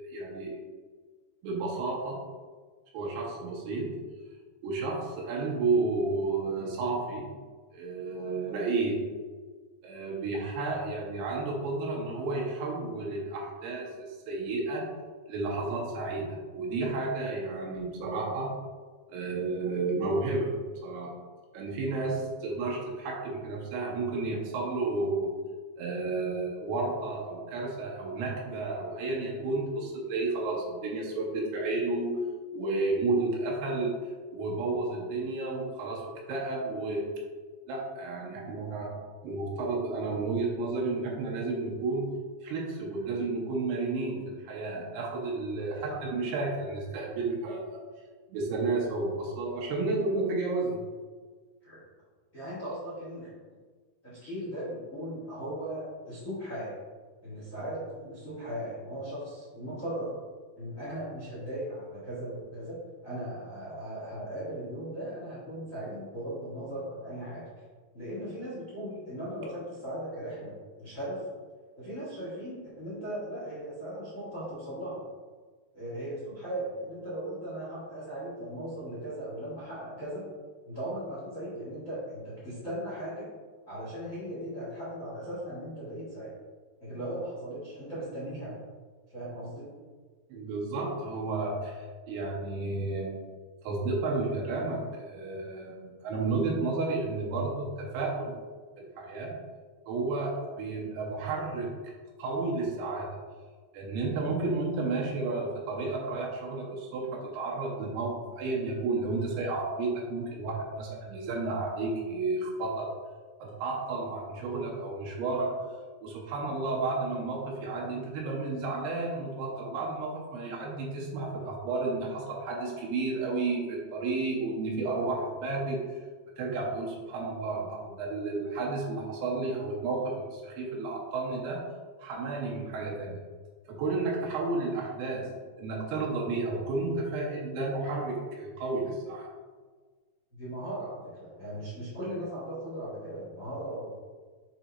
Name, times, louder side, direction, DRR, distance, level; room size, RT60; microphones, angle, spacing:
voice 1, 0.1-0.6 1.4-2.2 2.9-3.9 4.6-7.3 7.7-9.0 9.8-14.9 15.3-18.5 19.1-20.5 20.8-21.1 21.5-25.3 25.8-32.1 32.5-33.9 34.3-37.1 37.7-38.9 39.2-42.1 42.4-47.8 48.3-50.8 90.3-93.1 93.6-98.4 98.8-99.3 99.9-101.7 102.2-103.2 103.7-112.9 113.4-115.5 116.0-125.8 126.4-131.6 132.0-133.2 133.8-135.3 135.6-139.3, right 3 dB, 75° right, -2 dB, 2.9 m, -32 dB
voice 2, 52.3-53.5 54.0-56.8 57.2-60.1 60.6-67.4 67.9-71.2 71.8-75.0 75.7-80.3 80.6-83.3 83.7-86.3 86.8-88.6 89.1-89.7 125.1-125.2 140.3-144.1, right 1 dB, 60° left, -9 dB, 0.8 m, -38 dB
7.1 x 3.4 x 4.1 m, 1.4 s
omnidirectional pair, 4.9 m